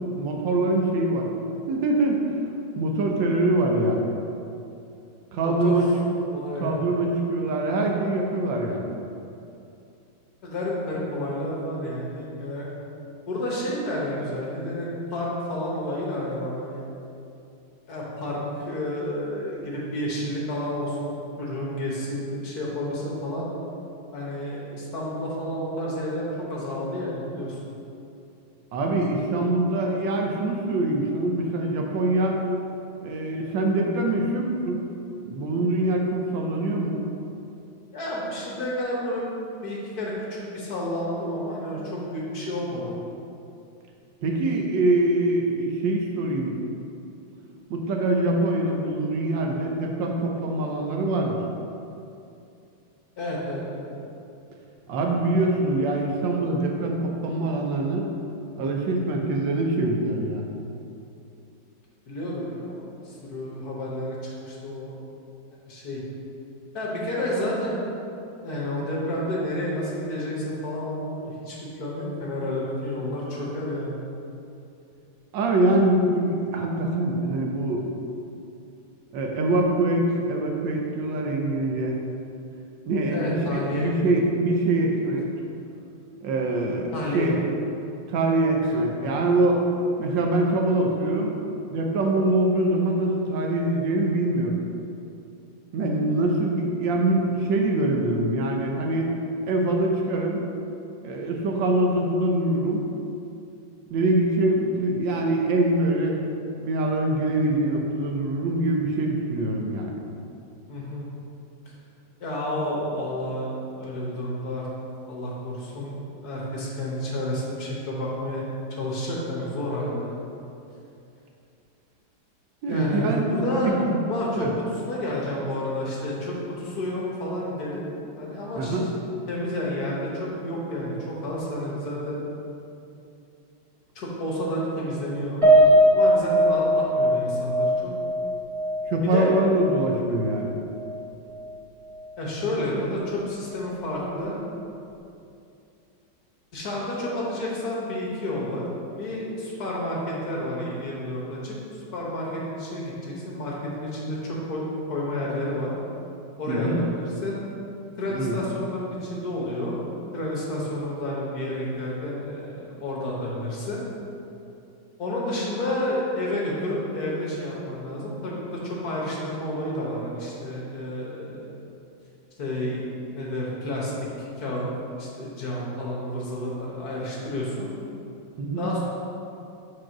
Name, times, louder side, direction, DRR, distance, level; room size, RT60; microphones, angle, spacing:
voice 1, 0.1-1.3 1.7-2.2 2.8-4.2 5.3-5.8 6.6-8.9 28.7-32.4 33.0-34.8 35.2-37.0 44.2-46.5 47.7-51.4 54.9-58.0 58.6-60.4 75.3-77.8 79.1-82.0 82.9-85.2 86.2-86.9 87.1-87.4 88.1-89.6 90.0-91.4 91.7-94.6 95.7-99.1 99.5-100.4 101.0-102.8 103.9-106.2 106.6-110.0 122.6-123.2 123.6-124.0 124.4-124.5 128.6-128.9 138.9-140.6 156.5-156.8 158.1-158.3 178.4-178.7, right 2 dB, 75° right, 1 dB, 1.3 m, -24 dB
voice 2, 5.4-5.8 6.3-6.8 10.4-12.8 13.3-16.8 17.9-23.5 24.1-27.6 37.9-39.3 39.6-42.9 53.2-53.9 62.1-65.0 65.7-66.0 66.7-67.8 68.4-74.0 83.1-84.1 86.9-87.3 88.6-88.7 110.7-111.1 112.2-114.6 115.1-116.0 116.2-118.4 118.7-120.2 122.7-123.7 124.1-124.5 124.9-127.9 128.2-128.8 129.3-132.2 133.9-135.4 135.9-137.9 139.0-139.3 142.2-144.4 146.5-148.6 149.0-155.8 156.4-157.4 158.0-159.9 160.1-163.8 165.0-171.5 172.4-172.8 173.1-173.9 174.4-174.7 175.0-177.7 178.6-178.8, left 1 dB, 55° left, -4 dB, 1.4 m, -30 dB
Piano, 135.4-139.9 140.3-140.4 140.8-140.9, equal, 20° right, 0.9 m, -20 dB
4.8 x 4.4 x 5.8 m, 2.7 s
omnidirectional pair, 2.1 m